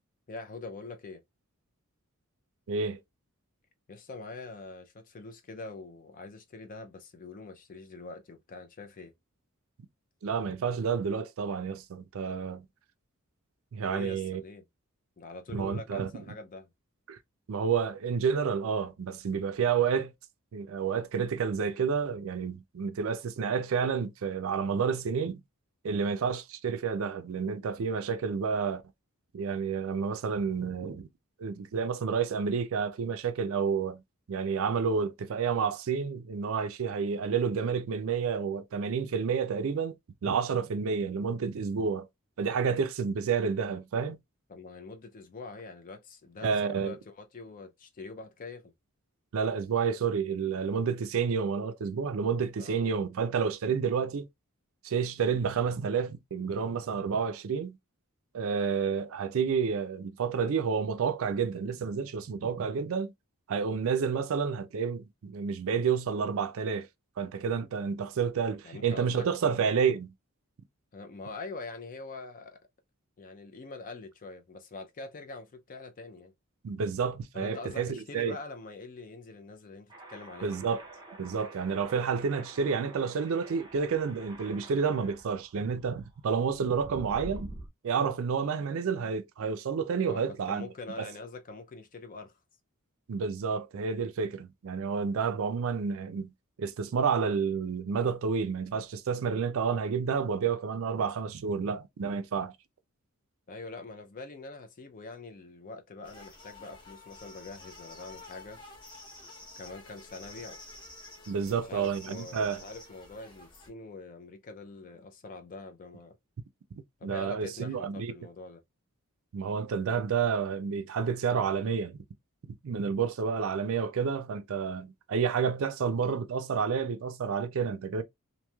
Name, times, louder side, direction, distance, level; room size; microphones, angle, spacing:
voice 1, 0.3-1.2 3.9-9.1 13.9-14.6 15.2-16.7 44.5-48.7 52.6-52.9 68.6-69.3 70.9-72.6 73.2-76.3 77.3-80.7 90.1-92.4 103.5-108.6 109.6-110.6 111.5-116.2 117.0-118.6, left 3 dB, 40° left, 0.4 m, -44 dB
voice 2, 2.7-3.0 10.2-12.7 13.7-14.4 15.5-16.1 17.1-17.2 17.5-20.1 20.5-25.4 25.8-28.8 29.3-31.1 31.4-34.0 34.3-40.0 40.2-42.1 42.4-44.2 46.4-46.9 49.3-54.3 54.8-57.8 58.3-63.1 63.5-66.9 67.2-70.1 76.6-78.4 80.4-80.8 81.2-87.5 87.8-90.7 91.0-91.1 93.1-96.3 96.6-102.5 111.3-112.6 117.0-118.1 119.3-122.0 122.6-128.0, right 6 dB, 65° right, 0.4 m, -30 dB
sound 1, 79.9-87.7, right 2 dB, 20° right, 0.6 m, -47 dB
sound 2, 106.0-113.7, left 2 dB, 20° left, 0.8 m, -50 dB
3.0 x 2.6 x 2.3 m
head